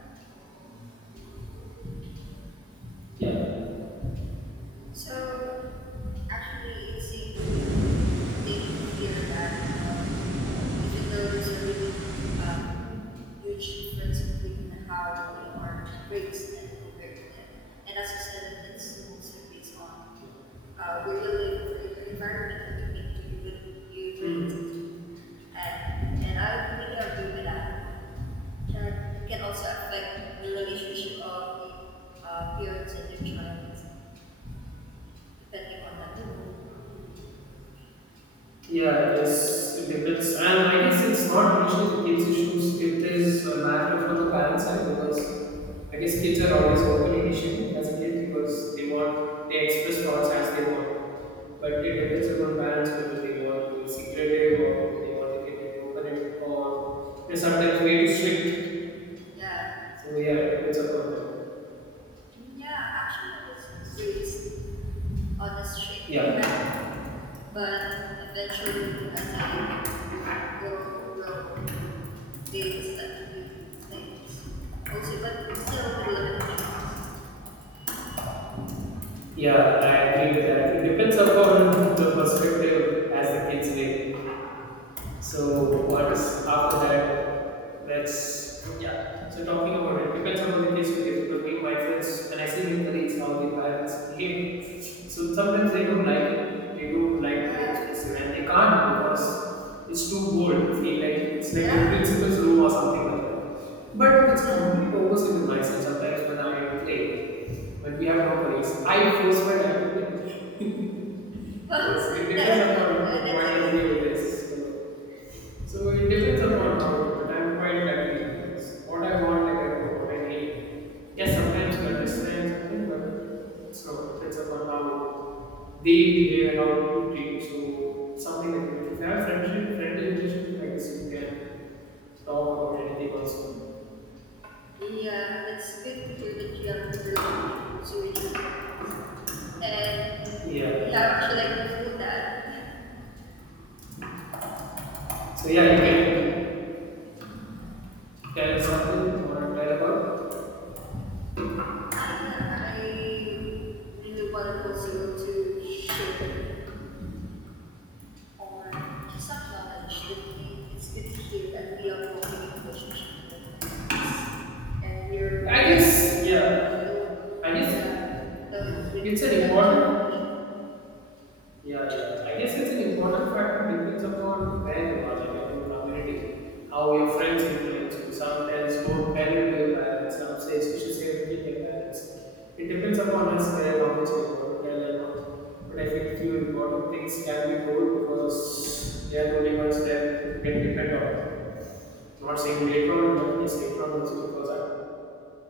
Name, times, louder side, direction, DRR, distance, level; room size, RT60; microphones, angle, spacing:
voice 1, 4.9-5.5 6.3-7.5 8.5-8.6 9.0-10.0 10.9-11.9 12.4-12.6 13.4-15.2 15.5-15.8 16.1-16.6 17.0-17.1 17.9-18.4 18.8-18.9 19.5-19.9 20.8-22.7 23.2-23.5 23.9-24.5 25.5-27.6 28.7-28.9 29.3-30.0 30.4-31.5 32.2-32.8 33.1-33.5 34.4-34.5 35.5-36.1 46.4-46.8 54.5-54.6 59.4-59.6 62.4-63.4 64.0-64.2 65.1-66.5 67.5-67.8 68.3-69.6 70.6-71.7 72.5-73.4 73.9-74.0 74.9-75.3 75.7-76.6 78.5-78.9 83.3-83.4 97.4-97.8 101.5-102.1 104.5-104.6 111.4-113.7 116.1-116.7 121.2-121.4 121.9-122.3 133.4-133.6 134.8-135.4 135.8-136.0 136.2-136.4 136.6-136.8 137.0-137.3 137.9-138.5 139.6-140.0 140.8-142.6 145.8-146.0 148.5-148.6 150.9-151.0 152.0-153.4 153.9-156.4 157.0-157.1 158.4-158.8 159.2-160.5 161.1-162.2 162.7-163.0 163.3-163.7 164.8-165.8 166.9-167.1 167.7-168.0 168.5-169.0 169.4-169.8 178.8-178.9 185.8-185.9 192.5-192.7, equal, 25° right, -2 dB, 1.5 m, -31 dB
sound 1, 7.3-12.6, equal, 70° right, 1.5 m, -29 dB
voice 2, 12.5-13.1 18.6-19.0 20.2-20.3 24.2-24.5 30.7-30.8 35.9-36.4 36.8-37.2 38.6-45.3 45.9-49.2 49.5-50.9 51.6-56.8 57.3-58.6 60.0-61.3 63.8-64.0 66.1-66.5 66.9-67.1 67.5-67.6 68.9-69.7 70.1-70.5 71.3-71.4 71.7-71.8 73.9-74.5 75.5-75.6 77.8-78.4 79.3-84.7 85.1-87.4 87.8-89.0 89.3-94.4 94.8-96.4 96.7-99.4 99.9-103.4 103.9-107.1 107.8-111.0 111.8-114.8 115.3-115.4 115.7-118.6 118.9-120.5 121.2-125.0 125.8-127.9 128.2-131.3 132.3-133.4 137.2-137.4 138.4-139.6 140.4-140.8 144.0-146.2 148.2-150.0 151.4-152.0 160.0-160.1 163.6-164.1 165.4-166.6 167.4-167.8 168.6-169.8 171.6-176.2 176.7-182.0 182.6-185.1 185.7-191.0 192.2-194.6, right 1 dB, 45° right, -5 dB, 2.2 m, -25 dB
9.2 x 8.3 x 4.6 m, 2.5 s
head